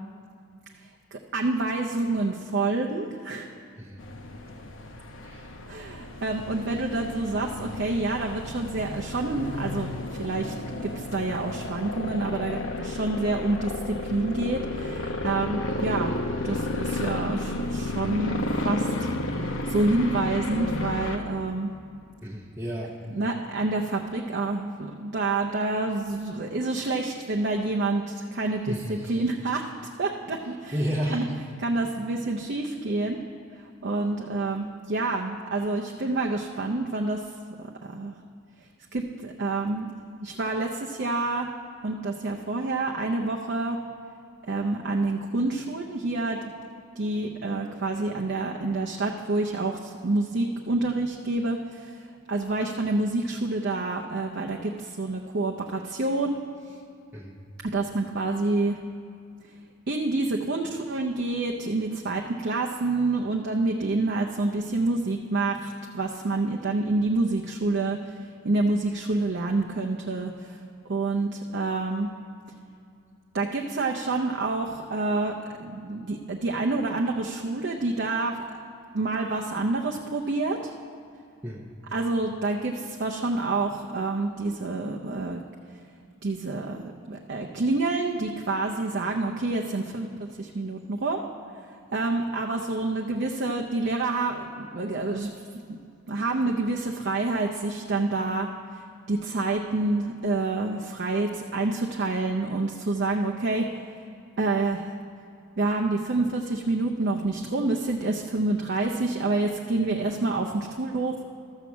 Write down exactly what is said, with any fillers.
Anweisungen folgen. Und wenn du dann so sagst, okay, ja, da wird schon sehr, schon, also vielleicht gibt es da ja auch Schwankungen, aber da schon sehr um Disziplin geht, ähm, ja, das ist ja schon fast so hinweisend, weil ähm, ja. ne, an der Fabrik, äh, da, da ist es schlecht, wenn da jemand keine Disziplin hat, dann ja. kann, kann das ein bisschen schief gehen. Und ähm, ja, also ich bin mal gespannt, wann das, äh, es gibt, ähm, ich war letztes Jahr und das Jahr vorher eine Woche ähm, an den Grundschulen hier, die äh, quasi an der, in der Stadt, wo ich auch Musikunterricht gebe. Also war ich von der Musikschule da, äh, weil da gibt es so eine Kooperation, dass man quasi in diese Grundschulen geht, in die zweiten Klassen und dann mit denen halt so ein bisschen Musik macht, was man dann in die Musikschule, in der Musikschule lernen könnte. Und ähm, da gibt es halt schon auch äh, die, die eine oder andere Schule, die da mal was anderes probiert. Also da gibt es zwar schon auch ähm, diese, äh, diese äh, Klingeln, die quasi sagen, okay, jetzt sind fünfundvierzig Minuten rum, ähm, aber so eine gewisse, die Lehrer äh, haben eine gewisse Freiheit, sich dann da die Zeiten äh, frei einzuteilen und zu sagen, okay, äh, wir haben die fünfundvierzig Minuten noch nicht rum, es sind erst fünfunddreißig, aber jetzt gehen wir erstmal auf den Schulhof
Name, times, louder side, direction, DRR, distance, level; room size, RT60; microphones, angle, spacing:
voice 1, 0.8-3.5 5.7-10.5 10.8-16.1 16.4-19.1 19.6-21.7 23.1-28.7 29.1-29.6 30.0-30.8 31.1-31.2 31.6-33.2 33.5-37.3 37.8-38.1 38.9-39.9 40.1-41.5 41.8-43.8 44.5-46.5 47.0-52.0 52.3-56.4 56.7-56.8 57.7-58.8 59.9-68.1 68.4-70.6 70.9-72.1 73.3-75.3 75.6-78.4 78.9-80.7 81.9-85.4 86.2-91.3 91.9-95.6 96.1-98.5 98.7-98.8 99.1-103.9 104.4-105.0 105.6-111.2, right 2 dB, 55° right, 1 dB, 0.6 m, -28 dB
sound 1, 4.0-21.2, left 2 dB, 65° left, 0.9 m, -32 dB
voice 2, 22.2-22.9 28.7-29.2 30.4-31.3 57.1-57.3 81.4-81.7, equal, 10° right, -6 dB, 0.9 m, -32 dB
13.0 x 6.1 x 7.1 m, 2.5 s
head